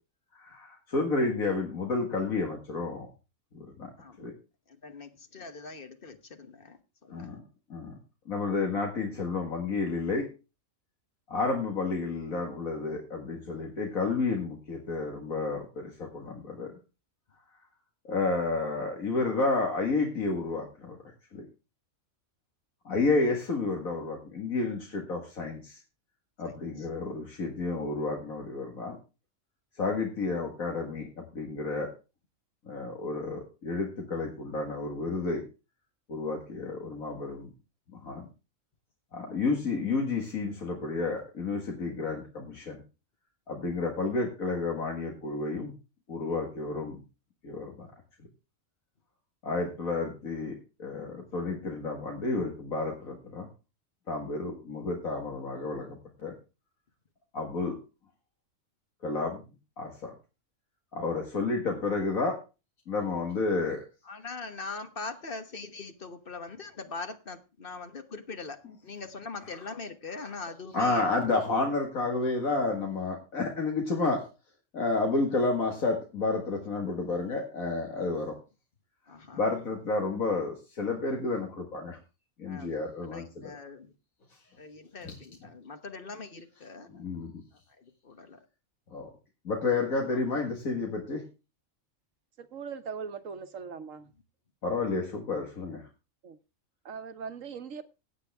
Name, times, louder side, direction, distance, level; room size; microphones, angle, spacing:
voice 1, 0.3-3.1 3.5-3.9 4.2-4.3 7.1-7.4 7.7-8.0 8.3-10.3 11.3-16.7 18.0-21.0 21.3-21.4 22.8-25.8 26.4-29.0 29.8-31.9 32.6-35.4 36.1-37.5 37.9-38.3 39.1-42.8 43.5-45.7 46.1-47.0 47.4-47.9 49.4-53.5 54.1-56.3 57.3-57.8 59.0-59.4 59.8-60.1 60.9-62.4 62.9-63.8 70.7-74.3 74.7-78.4 79.3-82.0 82.4-83.5 85.0-85.2 87.0-87.4 88.9-89.1 89.4-91.2 94.6-95.8, left 3 dB, 80° left, 2.3 m, -31 dB
voice 2, 4.0-4.3 4.7-7.4 26.4-26.9 64.1-71.4 79.1-79.5 82.5-82.9 83.1-83.9 84.6-87.0 87.5-88.5 90.1-90.2, left 4 dB, 45° left, 1.3 m, -42 dB
voice 3, 92.4-94.1 96.2-96.4 96.8-97.8, right 6 dB, 70° right, 1.4 m, -40 dB
16.5 x 8.5 x 3.5 m
omnidirectional pair, 1.4 m